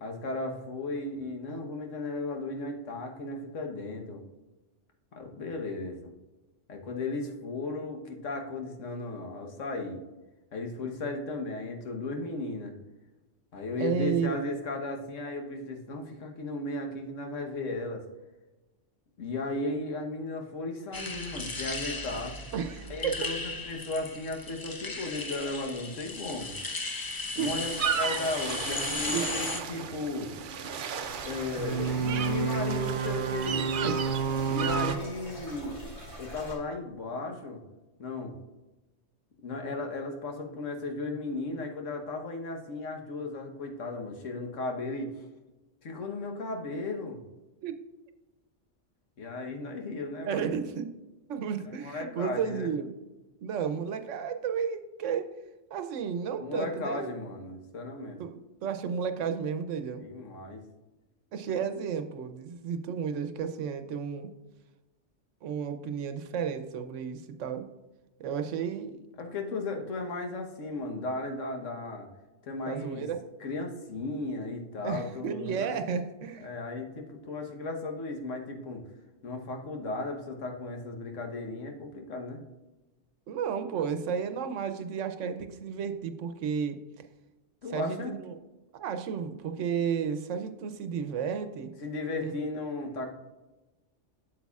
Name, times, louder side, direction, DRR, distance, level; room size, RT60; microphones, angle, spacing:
voice 1, 0.0-4.2 5.1-6.1 6.7-10.0 10.5-12.7 13.5-18.0 19.2-22.4 22.9-26.6 27.3-30.3 31.2-33.7 34.5-35.9 36.2-37.6 38.0-38.3 39.4-45.2 45.8-47.2 49.2-50.5 51.7-52.7 56.4-58.2 60.0-60.6 69.2-72.1 72.5-73.0 73.4-75.7 76.4-78.8 79.2-82.4 87.6-88.1 91.8-93.1, left 2 dB, 90° left, 3 dB, 1.5 m, -35 dB
voice 2, 13.8-14.4 22.5-23.1 27.4-27.6 29.1-29.3 33.8-34.0 47.6-47.7 50.3-50.9 51.3-52.9 53.4-55.3 55.7-57.1 58.2-60.0 61.3-64.3 65.4-67.7 68.2-69.1 72.7-73.2 74.8-76.5 83.3-86.8 87.7-88.3 88.8-91.7 92.2-92.3, right 7 dB, 90° right, 8 dB, 1.0 m, -32 dB
sound 1, 20.9-29.6, left 3 dB, 35° left, 0.3 m, -36 dB
sound 2, 27.4-35.0, right 6 dB, 55° right, 0.6 m, -31 dB
sound 3, 31.0-36.5, equal, 65° left, 3.2 m, -45 dB
8.2 x 7.4 x 2.4 m, 1.1 s
omnidirectional pair, 1.2 m